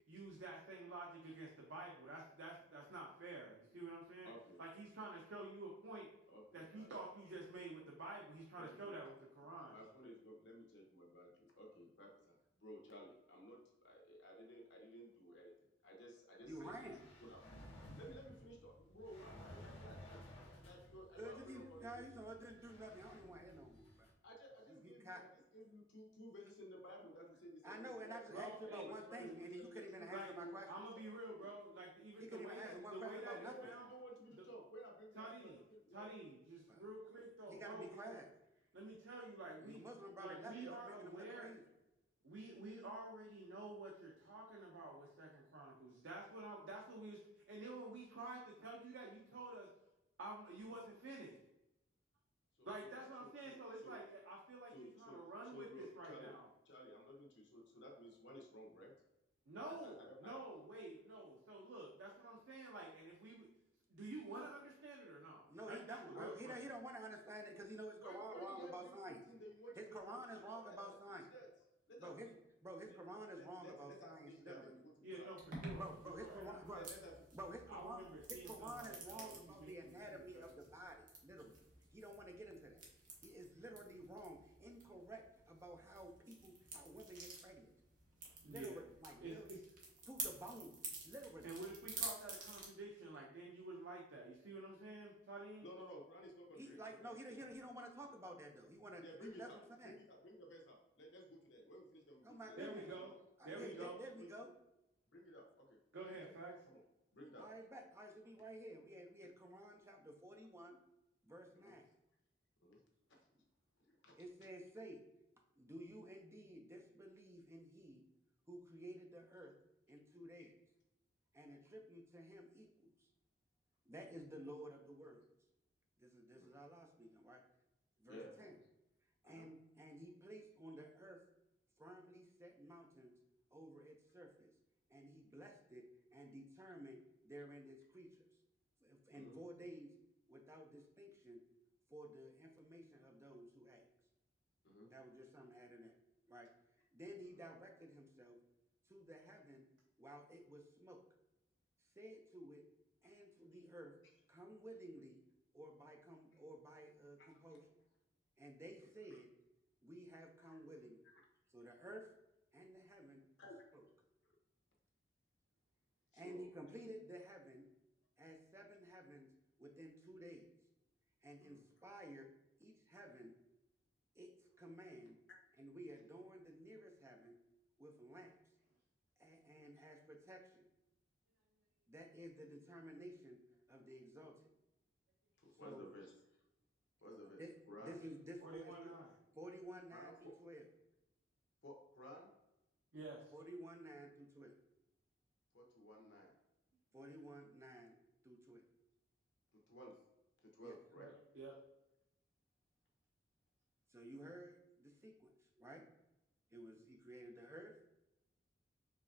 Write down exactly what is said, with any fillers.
use that same logic against the Bible. That's that's that's not fair. You see what I'm saying? Okay. Like he's trying to show you a point okay. that you thought you just made with the Bible. He's trying to show that with the Quran. As far as, let me check my battery. Okay, Pakistan. Bro, Charlie, I'm not. I, I didn't. I didn't do anything. I just. I just. You ran. Let me let me finish talking, bro. Now you know I didn't do nothing. I don't even want to hear no more. I just, I just gave you two, two verses in the Bible that say this. I know, and I just asked you about one thing, and you couldn't even answer my question. I'm gonna be real, bro. Like even the way that, the way that, I don't want to be talk. Tadi, Tadi, just real quick though. You gotta be quiet. Let me tell you, like we, like, we are aware. We we already know what you're talking about with Second Chronicles. That's what I'm. That's what we was. And then when we tried to tell you that, you told us um, you wasn't finished. So, like that's what I'm saying. So it's so, like I feel like so, you're trying so, to run so, with bro, this right Charlie, now. Charlie, I'm not going to. So, so that means one is wrong, right? No, I, I, I, no, wait, no. So look, that's what I'm saying. Like, and if we. Do you want to understand it or not? No, he don't. He don't, he don't want to understand it because he knows his Quran is wrong about science. His Quran is wrong about science. Bro, his, bro, his Quran is wrong about science. Yeah, no, bro, bro, his Quran, bro, bro, his Quran, his Quran is wrong about the anatomy of the body, literally. He don't want to get into that. He is literally wrong, incorrect about how people, how women get pregnant. Literally, yeah. like literally, to the bone, literally. And if we call that a contradiction, like then you would like that. You see what I'm saying, Tadi? No, no, no. Ronnie's not contradiction. Like, no, he don't, he don't, he don't want to talk about that though. He want to. Yeah, bring that's what I'm saying. Bring the best up. Let, let's go to that. When we finish the. Oh my there we go. There we go. There we go. Bring it up. Okay. Go ahead, facts. Bring it up. All right, back. All right, so we right here. We had we had Quran chapter forty-one, verse nine. Mm-hmm. It says, "Say, do you indeed disbelieve in He who created the earth in two days, and attribute to him equals? That is the Lord of the worlds." This is this is Allah speaking, right? Verse yeah. ten. And and he placed on the earth firmly set mountains over its surface, and he blessed it and determined therein its creatures, in mm-hmm. four days without distinction for the information of those who ask. Mm-hmm. That was just something added in, right? Then he directed himself to the heaven while it was smoke, said to it and to the earth, "Come willingly or by com or by uh, compulsion." And they said, "We have come willingly." So the earth and the heaven spoke. And he completed the heaven as seven heavens within two days, and inspired each heaven its command, and we adorned the nearest heaven with lamps and, and as protection. That is the determination of the exalted. What's so, the verse? What's the verse? This, Quran? This is this forty-one nine through twelve. For Quran? Yes. forty-one nine through twelve. forty-one nine. forty-one nine through twelve. To twelve. To twelve, yeah, right? Yeah. So you heard the sequence, right? It was he created the earth,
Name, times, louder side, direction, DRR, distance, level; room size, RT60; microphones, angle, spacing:
voice 1, 0.1-4.3 4.6-6.1 6.5-9.7 28.3-28.9 29.1-29.5 30.1-30.3 30.7-33.9 35.2-35.6 35.9-38.1 38.7-39.9 40.2-41.5 42.2-49.7 50.2-51.4 52.6-56.5 59.5-63.5 63.9-66.6 75.0-75.8 76.2-76.8 77.7-80.5 88.4-88.8 89.2-89.6 91.4-95.7 102.6-103.1 103.4-104.0 105.9-106.6 188.4-189.1 192.9-193.3 201.0-201.6, right 2 dB, 85° right, -1 dB, 0.7 m, -51 dB
voice 2, 4.2-4.6 6.3-6.9 8.6-8.9 9.7-15.5 15.8-16.9 17.3-17.4 17.8-22.0 24.2-30.6 30.9-31.0 31.4-31.5 33.2-36.0 52.6-53.6 53.8-54.0 54.7-55.2 55.5-56.3 56.6-58.9 59.6-60.3 66.1-66.2 68.0-70.9 71.3-71.5 71.9-72.3 73.3-75.3 76.7-77.1 95.6-97.4 99.0-99.6 99.8-102.6 102.9-103.1 103.6-103.9 104.2-104.3 105.1-106.2 106.6-106.8 107.1-107.5 111.5-111.7 112.6-112.8 113.1-113.2 113.8-114.1 120.4-120.5 126.3-126.5 128.1-128.6 129.2-129.5 139.1-139.4 144.6-144.9 153.0-153.1 153.6-153.7 157.2-157.3 160.4-160.6 163.4-163.6 166.1-166.5 171.4-171.6 185.4-186.1 187.0-187.4 187.7-188.0 189.9-190.3 191.6-192.3 195.5-196.3 199.5-200.0 200.4-201.1, equal, 75° left, 0 dB, 1.1 m, -56 dB
sound 1, 16.4-24.1, left 1 dB, 35° left, 1.1 m, -58 dB
voice 3, 16.5-17.0 21.2-24.1 24.7-25.2 27.6-30.7 32.2-33.7 36.7-36.8 37.5-38.3 39.6-41.6 65.5-69.2 69.8-71.3 72.0-72.3 72.6-74.7 75.7-76.9 77.3-81.6 81.9-82.8 83.2-87.7 88.5-89.6 90.0-90.8 91.1-91.5 96.6-100.0 102.2-102.9 103.4-104.5 107.4-110.8 111.2-111.9 114.2-115.0 115.5-118.0 118.5-119.5 119.9-120.5 121.3-123.1 123.9-125.3 126.0-127.4 128.0-128.6 129.2-131.2 131.8-133.1 133.5-134.5 134.9-138.3 138.8-139.9 140.3-141.4 141.9-143.9 144.9-145.9 146.3-146.5 146.9-148.4 148.9-149.6 150.0-151.0 152.0-152.6 153.0-153.9 154.3-155.2 155.5-157.8 158.4-159.3 159.8-161.0 161.5-162.1 162.5-163.2 163.7-163.8 166.1-167.7 168.2-169.3 169.6-170.5 171.2-172.3 172.6-173.3 174.2-174.3 174.6-175.2 175.6-177.4 177.8-178.3 179.2-180.7 181.9-183.4 183.7-184.5 185.6-185.9 187.4-188.9 189.3-190.6 193.3-194.5 196.9-198.0 198.2-198.6 200.6-200.8 203.9-205.3 205.6-205.9 206.5-207.8, right 1 dB, 15° right, 3 dB, 0.6 m, -53 dB
sound 2, 75.4-92.7, right 3 dB, 50° right, 1.2 m, -52 dB
4.9 x 3.4 x 2.7 m, 0.88 s
head